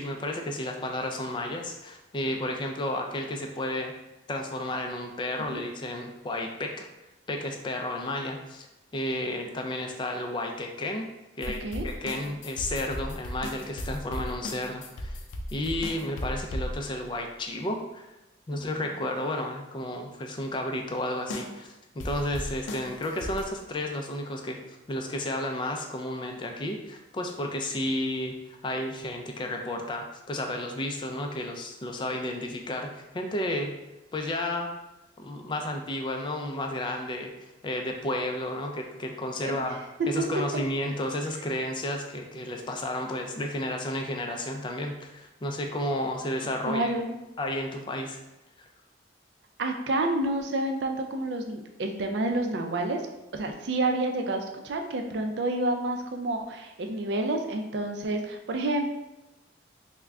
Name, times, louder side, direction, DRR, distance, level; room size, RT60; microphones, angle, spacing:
voice 1, 0.0-3.9 4.3-6.9 7.3-8.7 8.9-11.1 11.4-15.2 15.5-18.0 18.5-33.7 34.1-34.7 35.2-37.3 37.6-39.8 40.1-46.9 47.4-48.2 48.6-48.7, left 1 dB, 25° left, 3 dB, 0.3 m, -32 dB
sound 1, 11.4-17.0 21.3-21.6 22.0-23.4, left 1 dB, 90° left, 0.4 m, -36 dB
voice 2, 46.6-47.2 49.6-53.1 53.3-58.9, right 2 dB, 65° right, 4 dB, 0.4 m, -29 dB
3.5 x 2.1 x 3.4 m, 1.0 s
head